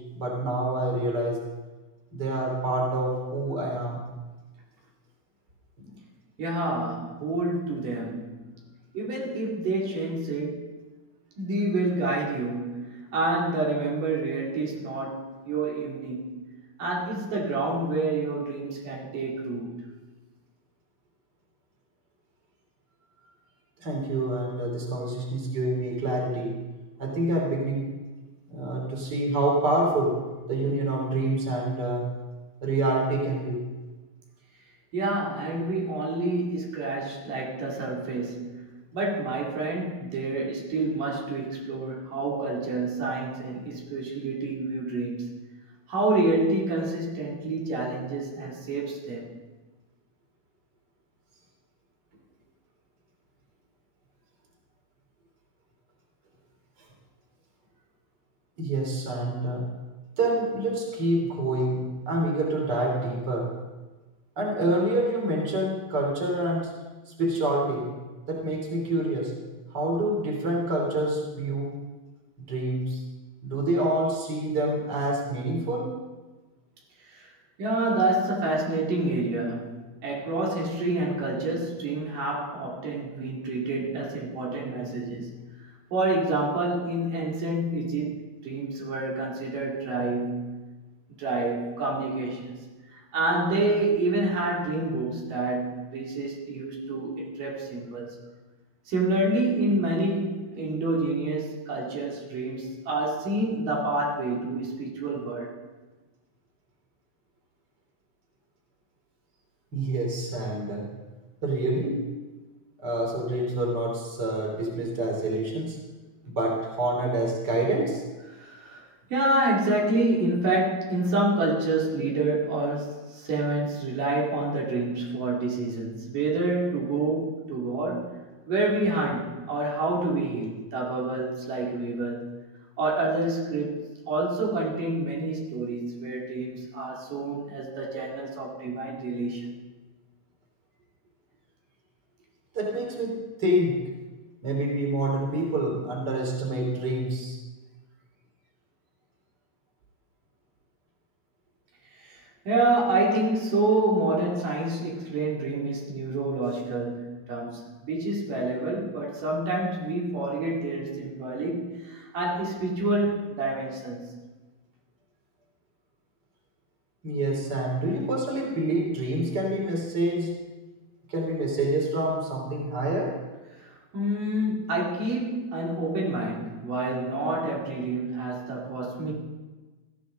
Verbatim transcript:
but now I realize they are part of who I am. Yeah, hold to them. Even if they change shape, they will guide you. And the remember reality is not your evening. And it's the ground where your dreams can take root. Thank you, and uh, this conversation is giving me clarity. I think I'm beginning uh, to see how powerful the union of dreams and uh, reality can be. Yeah, and we only scratch like the surface. But my friend, there is still much to explore how culture, science, and spirituality view dreams, how reality consistently challenges and shapes them. Yes, and uh, then let's keep going. I'm eager to dive deeper. And earlier you mentioned culture and s- spirituality. That makes me curious. How do different cultures view dreams? Do they all see them as meaningful? Yeah, that's a fascinating area. Across history and cultures, dreams have often been treated as important messages. For example, in ancient Egypt, dreams were considered drive, drive communications, and they even had dream books that priests used to interpret symbols. Similarly, in many indigenous cultures, dreams are seen the pathway to spiritual world. Yes, and uh, really? Uh, so dreams were not uh, dismissed as illusions, but honored as guidance? Yeah, exactly. In fact, in some cultures, leader or shamans relied on the dreams for decisions, whether to go to war, where we hunt, or how to be healed. The bubbles like Weevil or other scripts also contain many stories where dreams are shown as the channels of divine relation. That makes me think maybe we modern people underestimate dreams. Yeah, I think so. Modern science explain dream is neurological terms, which is valuable, but sometimes we forget their symbolic and spiritual dimensions. Yes, and do you personally believe dreams can be message can be messages from something higher? Hmm, I keep an open mind. While not every dream has the cosmic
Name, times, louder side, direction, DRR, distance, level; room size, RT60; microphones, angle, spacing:
voice 1, 0.1-1.4 2.1-4.1 23.8-26.5 27.0-27.8 28.5-30.2 30.5-32.1 32.6-33.6 58.6-59.7 60.2-63.5 64.4-66.7 67.1-67.9 68.3-69.3 69.7-71.8 72.4-73.0 73.4-75.9 109.7-110.9 111.4-112.0 112.8-115.8 116.3-118.0 142.5-143.1 143.4-143.8 144.4-147.4 167.0-170.3 171.1-173.1, right 1 dB, 30° right, -1 dB, 3.4 m, -27 dB
voice 2, 6.4-8.4 8.9-10.7 11.4-16.4 16.8-19.7 34.9-38.6 38.9-45.4 45.9-49.3 77.0-77.3 77.6-90.5 91.2-92.5 92.9-98.2 98.9-105.6 118.3-128.1 128.5-132.3 132.8-139.5 152.0-164.1 173.6-179.1, right 2 dB, 75° right, -2 dB, 4.0 m, -28 dB
19.5 x 14.0 x 3.8 m, 1.2 s
omnidirectional pair, 3.8 m